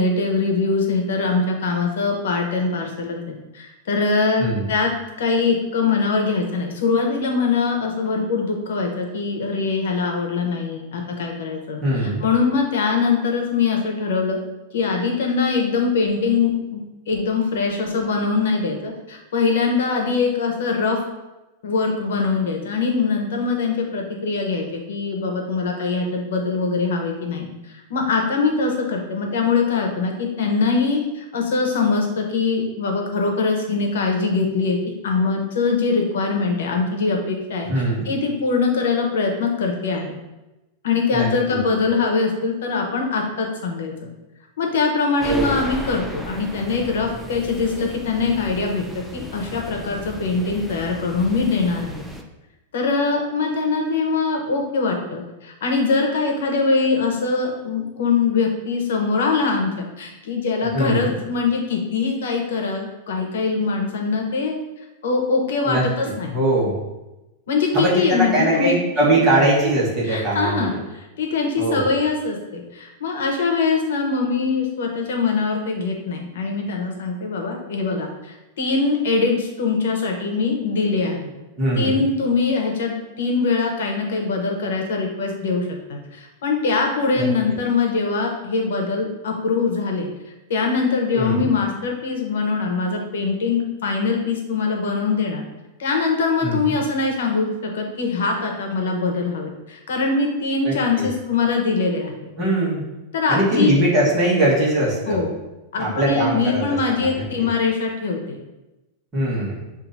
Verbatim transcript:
Negative reviews हे तर आमच्या कामाचं पार्ट अँड पार्सलच आहे. तर अ, हं. त्यात काही इतकं मनावर घ्यायचं नाही. सुरुवातीला मला असं भरपूर दुःख व्हायचं, की "अरे, ह्याला आवडलं नाही, आता काय करायचं?" हं. म्हणून मग त्यानंतरच मी असं ठरवलं, की आधी त्यांना एकदम पेंटिंग एकदम फ्रेश असं बनवून नाही द्यायचं. पहिल्यांदा आधी एक असं रफ वर्क बनवून द्यायचं आणि नंतर मग त्यांची प्रतिक्रिया घ्यायची, की "बाबा तुम्हाला काही ह्याच्यात बदल वगैरे हवे की नाही?" मग आता मी तसं करते. मग त्यामुळे काय होतं ना, की त्यांनाही असं समजतं, की बाबा खरोखरच हिने काळजी घेतली आहे, की आमचं जे रिक्वायरमेंट आहे, आमची जी अपेक्षा आहे, हं. ती ती पूर्ण करायला प्रयत्न करते आहे. आणि त्यात जर का नक्की. बदल हवे असतील, तर आपण आत्ताच सांगायचं. मग त्याप्रमाणे मग आम्ही करतो आणि त्यांना एक रफ स्केच दिसलं, की त्यांना एक आयडिया भेटतं, की अशा प्रकारचं पेंटिंग तयार करून मी देणार आहे. तर अ, मग त्यांना ते मग ओके वाटतं. आणि जर का एखाद्या वेळी असं अ, कोण व्यक्ती समोर आला आमच्या, की ज्याला हं. खरंच म्हणजे कितीही काही करा, काही-काही माणसांना ते ओ ओके वाटतच नक्की. नाही. हो. म्हणजे हां, म्हणजे ठीक आहे त्यांना काही म्हणजे ना काही तुम्ही कमी काढायचीच असते त्या हां, कामामध्ये. ती त्यांची हो. सवयच असते. मग अशा वेळेस ना, मग मी स्वतःच्या मनावर ते घेत नाही आणि मी त्यांना सांगते, "बाबा हे बघा तीन एडिट्स तुमच्यासाठी मी दिले आहे. हं. तीन तुम्ही ह्याच्यात तीन वेळा काही ना काही बदल करायचा रिक्वेस्ट देऊ शकतात. पण त्यापुढे नक्कीच. नंतर मग जेव्हा हे बदल अप्रूव्ह झाले, त्यानंतर जेव्हा मी हं. मास्टरपीस बनवणार, माझं पेंटिंग फायनल पीस तुम्हाला बनवून देणार, त्यानंतर मग हं. तुम्ही असं नाही सांगू शकत, की ह्यात आता मला बदल हवेत. कारण मी तीन नक्कीच. चान्सेस तुम्हाला दिलेले आहे. हं. तर आणि ती आपली लिमिट असणंही गरजेचं असतं. हो. आपलं आपली काम मी पण करत माझी असताना. एक नक्कीच. सीमारेषा ठेवते. हं.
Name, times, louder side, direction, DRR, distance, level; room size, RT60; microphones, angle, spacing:
voice 1, 0.0-4.9 5.2-14.4 14.7-21.0 21.6-34.8 35.0-37.7 38.0-40.1 40.8-44.1 44.6-48.8 49.1-51.9 52.7-64.6 65.0-66.3 67.5-68.7 70.0-81.3 81.8-90.1 90.5-95.4 95.8-102.1 103.1-103.7 105.1-105.3 105.7-108.4, left 4 dB, 85° left, 2 dB, 0.9 m, -22 dB
voice 2, 4.4-4.7 11.8-12.2 37.6-38.1 41.1-41.6 45.3-45.5 60.7-61.1 65.6-65.9 66.2-66.8 67.7-70.7 71.6-71.9 81.6-82.0 87.1-87.3 91.1-91.5 96.4-96.7 100.6-101.1 102.4-102.8 103.3-105.2 105.8-106.6 106.9-107.2 109.1-109.6, right 1 dB, 20° right, -7 dB, 1.4 m, -21 dB
sound 1, 45.2-52.2, equal, ahead, 0.3 m, -35 dB
7.1 x 2.6 x 2.7 m, 1.0 s
supercardioid pair, 170°, 0 cm